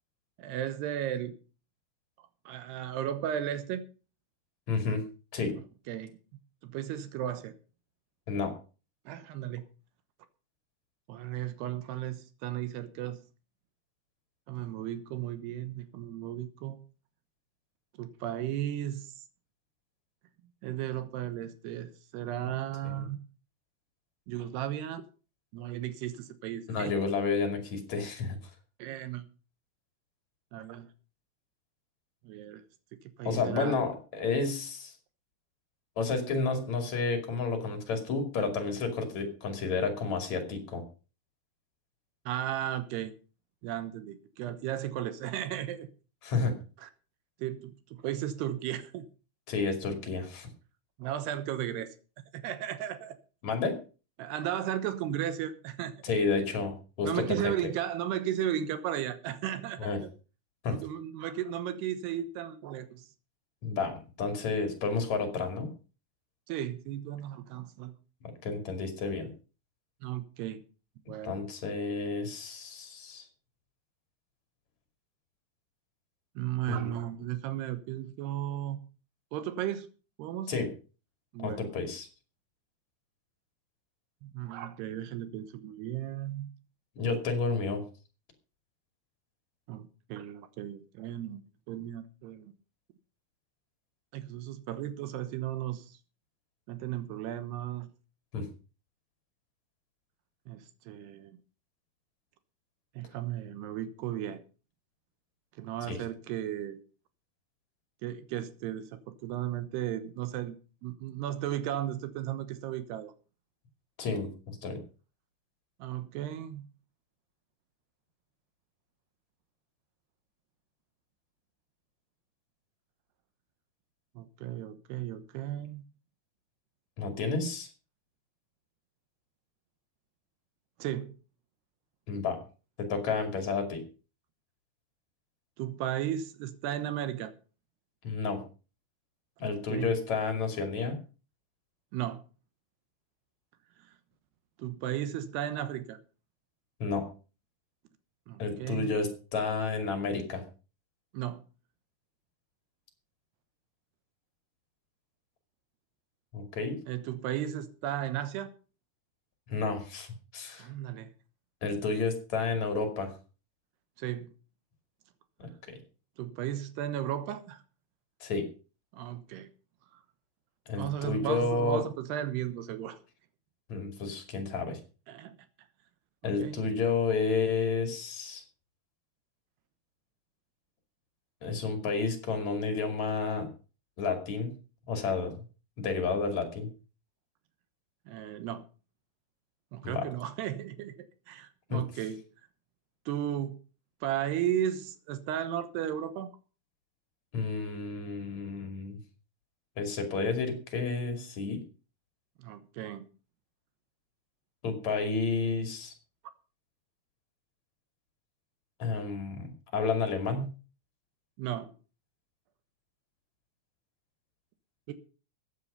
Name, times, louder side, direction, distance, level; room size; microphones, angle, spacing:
voice 1, 0.4-1.4 2.5-3.9 5.9-6.2 6.6-7.5 9.1-9.6 11.1-13.2 14.5-16.8 18.0-19.1 20.6-23.2 24.3-25.0 25.5-26.9 28.8-29.3 30.5-30.9 32.2-32.6 33.2-33.8 42.3-43.1 43.6-45.9 46.8-46.9 47.4-49.1 51.0-51.9 52.3-53.2 54.2-56.0 57.0-59.9 60.7-63.0 66.5-67.9 70.0-70.6 71.1-71.4 76.4-78.8 79.3-79.9 80.2-80.5 81.3-81.7 84.2-86.5 89.7-91.4 91.7-92.5 94.1-96.0 96.7-97.9 100.5-101.4 103.0-104.4 105.6-106.8 108.0-110.6 110.8-113.1 115.8-116.7 124.2-125.8 130.8-131.1 135.6-137.3 139.4-139.9 141.9-142.2 144.6-146.0 148.3-148.9 151.1-151.4 156.9-158.5 160.6-161.1 164.0-164.3 166.2-167.6 168.9-169.5 169.9-170.0 170.8-173.0 175.1-175.4 176.2-176.6 188.1-188.7 189.7-190.9 191.3-192.2 193.1-193.6 194.0-196.3 202.4-203.1 211.4-211.7 214.9-215.0, right 11 dB, 90° right, 3.2 m, -35 dB
voice 2, 4.7-5.6 8.3-8.5 22.8-23.1 26.7-28.4 33.3-34.9 36.0-40.8 46.2-46.6 49.5-50.5 53.4-53.8 56.0-57.5 59.8-60.0 60.6-60.8 63.6-65.7 68.4-69.3 71.2-73.3 76.7-76.9 80.5-80.7 81.4-82.1 87.0-87.8 98.3-98.5 105.9-106.0 114.0-114.8 127.0-127.7 132.1-132.4 132.8-133.8 138.0-138.4 139.4-141.0 146.8-147.1 148.4-150.4 156.3-156.8 159.5-160.1 160.3-160.7 161.6-163.1 165.4-165.8 168.2-168.5 170.7-171.8 173.7-174.8 176.2-178.4 181.4-183.5 184.0-184.5 184.9-185.5 185.8-186.7 189.8-190.1 191.7-191.8 197.3-199.0 199.8-201.6 204.6-205.9 208.8-210.5, left 4 dB, 50° left, 3.6 m, -31 dB
14.5 x 9.6 x 5.6 m
omnidirectional pair, 4.6 m